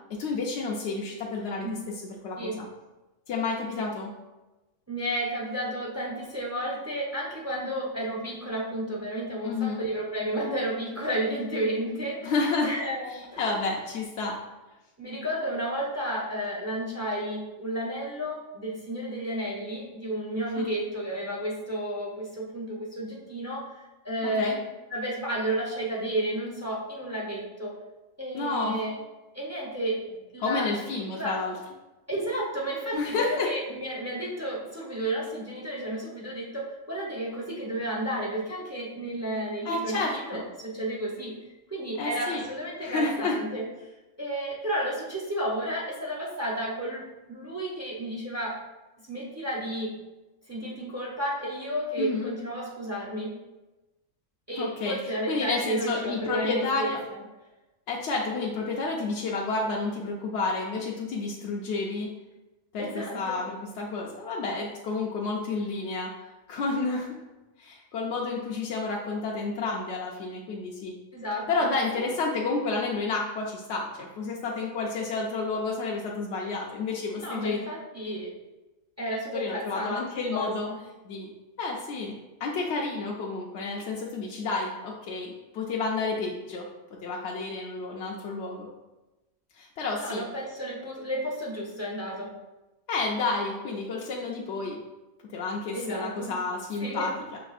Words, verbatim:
e tu invece non sei riuscita a perdonare te stesso per quella Sì. cosa. Ti è mai capitato? Mi è capitato tantissime volte, anche quando ero piccola, appunto, veramente avevo un sacco Mhm. di problemi quando ero piccola, evidentemente. Eh vabbè, ci sta. Mi ricordo una volta eh, lanciai un l'anello del Signore degli Anelli di un mio amichetto che aveva questo, questo appunto, questo oggettino. Ok. eh, per sbaglio lo lasciai cadere, non so, in un laghetto. E, No, e niente, come la, nel film, tra tra- l'altro. Esatto, ma infatti perché mi, ha, mi ha detto subito, i nostri genitori ci hanno subito detto guardate che è così che doveva andare, perché anche nel, nel Eh libro di certo. Tito succede così, quindi Eh era sì. assolutamente calzante. Eh, però la successiva ora è stata passata con lui che mi diceva smettila di sentirti in colpa e io che Mhm. continuavo a scusarmi. E Ok, forse la quindi verità nel è che non senso riuscivo a il perdonare me proprietario... stessa. Eh certo, quindi il proprietario ti diceva guarda non ti preoccupare, invece tu ti distruggevi per questa, per Esatto. questa cosa. Vabbè, è comunque molto in linea con col modo in cui ci siamo raccontate entrambe alla fine, quindi sì. Però Esatto, dai, sì. interessante comunque l'anello in acqua ci sta, cioè fosse stato in qualsiasi altro luogo sarebbe stato sbagliato, invece i vostri No, ma genitori infatti era super hanno trovato calzante anche il cosa. modo di... Eh sì, anche carino comunque, nel senso tu dici dai, ok, poteva andare peggio, poteva cadere in un, luo- in un altro luogo. Però No, sì, l'ho perso nel, pu- nel posto giusto, è andato. eh dai, quindi col senno di poi poteva anche essere una Esatto, cosa sì. simpatica.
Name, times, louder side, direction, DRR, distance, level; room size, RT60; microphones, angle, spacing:
voice 1, 0.1-2.7 3.3-4.1 9.4-9.8 12.2-12.7 13.4-14.4 20.6-20.7 24.2-24.5 28.3-28.8 30.4-31.5 32.9-33.5 39.7-40.4 42.0-42.4 42.8-43.4 52.0-52.3 54.6-55.0 55.3-57.0 57.9-62.2 62.7-66.1 66.5-67.1 67.6-70.9 71.5-77.7 79.3-80.7 81.0-81.3 81.6-82.1 82.4-86.7 87.0-88.7 89.6-90.2 92.9-94.8 95.3-97.4, left 3 dB, 65° left, -2 dB, 0.8 m, -30 dB
voice 2, 4.9-12.3 12.6-13.6 15.0-24.6 24.9-27.8 28.2-29.0 29.3-30.7 31.1-31.4 32.1-43.9 44.2-48.6 49.1-50.0 50.5-53.3 54.5-57.2 62.8-63.5 71.1-71.7 71.9-72.1 77.2-78.3 79.0-80.0 80.3-80.8 90.0-92.4 95.7-96.4 96.8-97.1, right 1 dB, 20° right, -4 dB, 0.5 m, -32 dB
6.0 x 3.2 x 2.4 m, 1.1 s
omnidirectional pair, 1.4 m